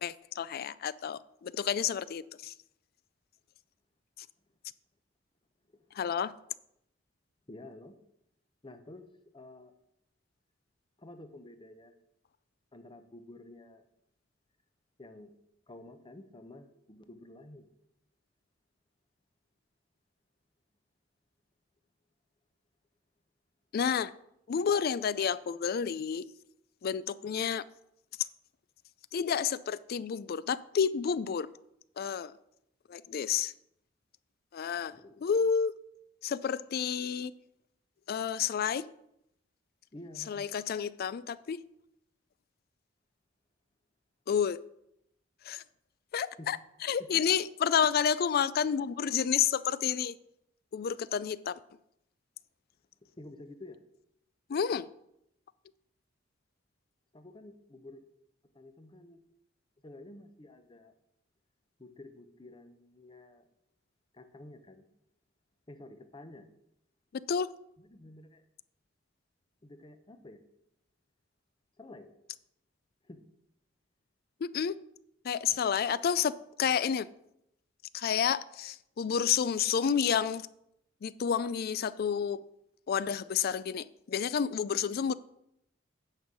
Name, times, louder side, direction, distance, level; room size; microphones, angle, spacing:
voice 1, 0.0-2.5 6.0-6.3 23.7-24.1 24.5-26.2 26.8-27.6 29.1-31.5 32.0-32.3 32.9-33.5 34.5-34.9 35.2-35.7 36.2-37.3 38.1-38.8 40.2-41.6 44.3-44.6 45.5-45.6 46.1-50.2 50.7-51.6 54.5-54.9 67.3-67.5 74.4-74.8 75.2-77.1 77.9-80.5 81.0-82.4 82.9-85.1, left 7 dB, 55° left, 0.4 m, -30 dB
voice 2, 7.5-8.0 8.6-9.1 9.3-9.7 11.0-12.0 12.7-13.8 15.0-15.3 15.7-17.7 34.9-35.2 39.9-40.5 46.4-46.6 47.0-47.2 53.0-53.8 57.1-58.0 58.5-59.2 59.8-60.9 61.8-63.5 64.1-64.9 65.7-66.5 67.8-68.4 69.6-70.4 71.8-72.1 73.0-73.3, left 1 dB, 25° left, 0.8 m, -50 dB
9.0 x 5.3 x 6.3 m
head